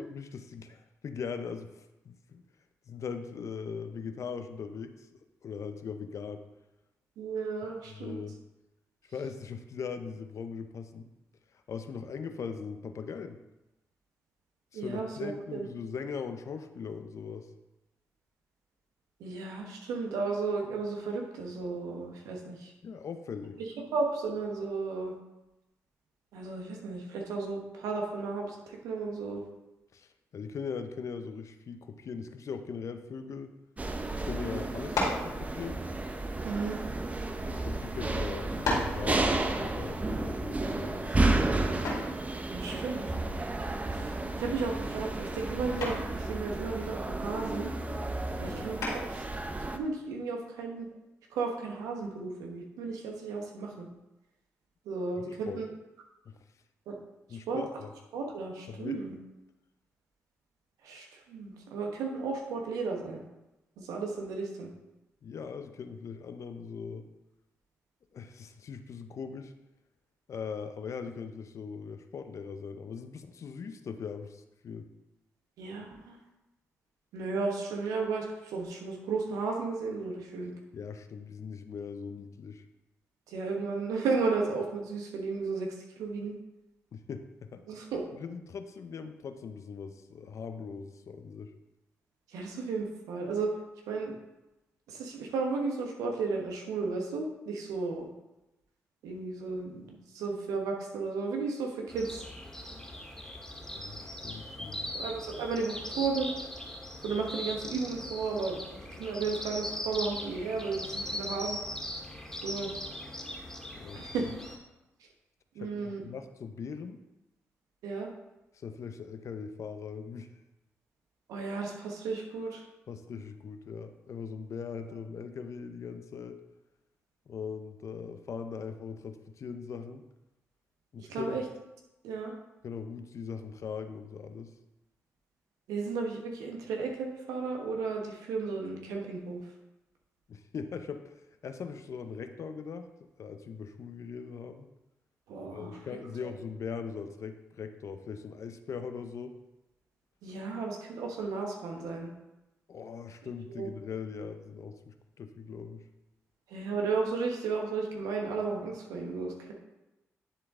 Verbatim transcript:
möchtest die gerne, also die sind halt äh, vegetarisch unterwegs oder halt sogar vegan. Ja, stimmt. Äh, ich weiß nicht, ob die da in diese Branche passen. Aber was mir noch eingefallen sind, Papageien. Das ja, so, so Sänger und Schauspieler und sowas. Ja, stimmt, aber so, aber so verrückte, so, ich weiß nicht, Ja, auffällig. nicht Hip-Hop, sondern so, also ich weiß nicht, vielleicht auch so ein paar davon haben so Techno und so. Ja, die können ja, die können ja so richtig viel kopieren. Es gibt ja auch generell Vögel, die können ja alles kopieren. Mhm. Es gibt Stimmt. Ich habe mich auch gefragt, ich denke immer, ich sind ja immer Hasen. Ich komme nicht irgendwie auf keinen, ich komme auf keinen Hasenberuf irgendwie. Ich bin mir nicht ganz sicher, was sie machen. So, die Sport. könnten Ein Sport, ach, Sportler. Sportler, stimmt. Stimmt. Aber könnten auch Sportlehrer sein. Das ist alles in der Richtung. Ja, sie könnten vielleicht anderen so. Es ist natürlich ein bisschen komisch. Äh, aber ja, die können vielleicht so ja, Sportlehrer sein. Aber sie sind ein bisschen zu süß dafür, habe ich das Gefühl. Ja. Naja, es ist schon, ja, aber es gibt so, hast du schon das großen Hasen gesehen, oder schön. Ja, stimmt, die sind nicht mehr so niedlich. Der irgendwann, irgendwann hört es auf mit süß, wenn die irgendwie so sechzig Kilo wiegen. Ja. Die sind trotzdem, die haben trotzdem ein bisschen was harmloses so an sich. Ja, das auf jeden Fall. Also, ich meine, es ist- ich war wirklich so Sportlehrer in der Schule, weißt du? Nicht so irgendwie so, so für Erwachsene oder so, wirklich so für Kids. Einfach so einmal die Woche Turnen, so dann macht er die ganzen Übungen vor, aber die Kinder werden jetzt gerade so vorgehauen wie er, weil das sind keine Hasen. So, Ich habe mm, gedacht, so Bären ja. ist ja vielleicht der L K W-Fahrer irgendwie. Oh ja, das passt richtig gut. Passt richtig gut, ja. Einfach so ein Bär hinter dem L K W die ganze Zeit. Und äh, fahren da einfach und transportieren Sachen. Und Ich glaube können, echt, ja. können auch gut die Sachen tragen und so alles. Die sind, glaube ich, wirklich entweder L K W-Fahrer oder die führen so einen Campinghof. Ja, ich hab, erst habe ich so an Rektor gedacht, äh, als wir über Schule geredet haben. Also ich Boah, kann, sehe auch so einen Bären so als Rek Rektor, vielleicht so ein Eisbär oder so. ja, aber es könnte auch so ein Nashorn sein. Oh, stimmt, die So. generell, ja, die sind auch ziemlich gut dafür, glaube ich. Ja, aber der war auch so richtig, der war auch so richtig gemein, alle haben Angst vor ihm. So, das kann,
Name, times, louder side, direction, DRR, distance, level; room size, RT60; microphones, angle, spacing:
voice 1, 0.1-2.4 2.9-6.4 7.9-8.4 9.1-11.1 11.7-13.4 14.7-17.5 22.8-23.6 29.9-33.5 34.2-35.8 37.5-41.8 48.4-48.7 55.2-55.6 56.3-56.4 57.3-57.9 58.7-59.0 65.2-67.1 68.1-69.5 70.3-74.9 80.7-82.6 86.9-87.6 88.2-91.5 103.7-105.0 113.7-114.3 115.6-117.0 118.6-120.3 122.9-126.4 127.3-130.0 130.9-131.4 132.6-134.5 140.3-141.2 141.4-142.9 143.2-144.7 145.5-149.3 152.7-155.8, left 6 dB, 60° left, 9 dB, 0.6 m, -40 dB
voice 2, 7.2-8.2 14.7-15.7 19.2-22.7 23.9-25.1 26.3-29.4 36.4-36.8 42.5-43.1 43.9-44.1 44.4-47.7 48.4-49.2 49.7-50.9 51.3-53.9 54.9-55.7 56.9-57.0 57.5-57.6 58.1-59.1 60.8-63.2 63.8-64.7 75.6-76.2 77.1-80.5 83.3-86.3 87.7-88.0 92.3-93.5 93.9-94.1 94.9-98.1 99.0-102.2 104.9-106.3 107.0-111.6 112.4-112.7 113.9-114.2 115.5-116.0 117.8-118.1 121.3-122.6 131.0-131.4 132.0-132.3 135.7-139.4 145.3-145.7 146.2-146.3 150.2-152.1 153.5-153.7 156.5-159.5, right 4 dB, 85° right, 1 dB, 1.2 m, -34 dB
sound 1, 33.8-49.8, right 2 dB, 25° right, 0.7 m, -32 dB
sound 2, 34.9-35.3 36.3-37.4 38.1-38.2 38.6-39.0 41.8-42.2 44.1-44.5 44.8-45.2 45.8-46.1 48.8-49.3, left 2 dB, 80° left, 2.3 m, -32 dB
sound 3, 101.9-114.6, left 1 dB, 10° left, 1.8 m, -40 dB
10.0 x 3.8 x 3.7 m, 0.98 s
supercardioid pair, 55°, 6 cm